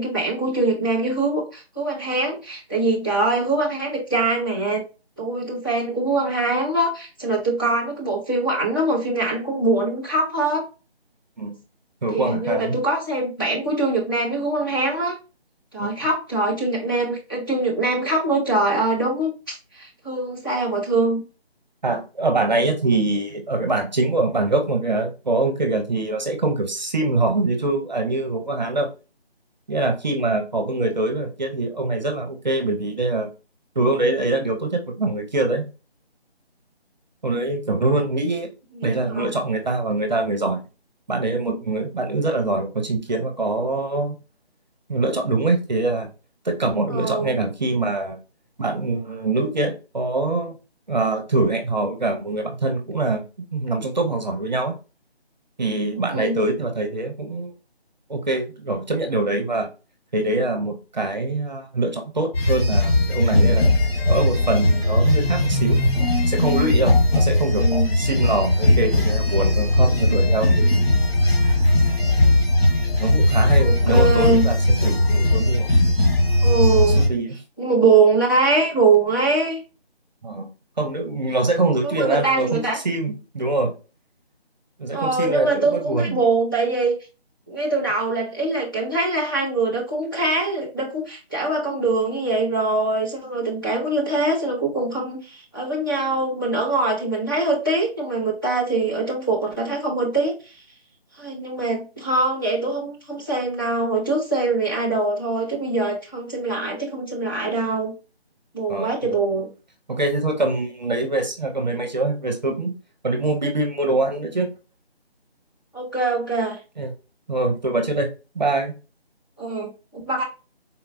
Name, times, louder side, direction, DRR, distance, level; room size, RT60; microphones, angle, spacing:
voice 1, 0.0-4.8 5.2-10.7 12.1-15.2 15.7-21.2 38.8-39.3 46.9-47.4 56.1-56.5 67.5-68.0 73.6-74.5 76.4-77.0 77.6-79.6 81.8-82.8 84.9-86.9 87.5-100.3 101.2-107.9 108.5-109.5 115.7-116.6 119.4-120.2, right 3 dB, 20° left, -4 dB, 0.6 m, -23 dB
voice 2, 12.0-12.8 15.8-15.9 21.8-28.9 29.7-33.3 33.8-35.7 37.2-38.5 38.8-40.6 41.1-44.2 44.9-46.1 46.4-48.2 48.6-50.6 50.9-53.2 53.5-54.8 55.6-57.5 58.1-59.7 60.1-63.7 64.1-65.8 66.3-67.7 67.9-70.7 73.0-75.7 77.0-77.4 80.2-80.5 80.8-83.7 84.8-86.2 108.7-108.9 109.9-112.7 113.0-114.5 116.8-116.9 117.3-118.1 118.3-118.7, right 2 dB, 45° right, 5 dB, 0.7 m, -24 dB
sound 1, 62.3-77.1, left 1 dB, 70° left, 1.4 m, -18 dB
3.9 x 2.2 x 2.4 m, 0.32 s
figure-of-eight pair, 165°, 32 cm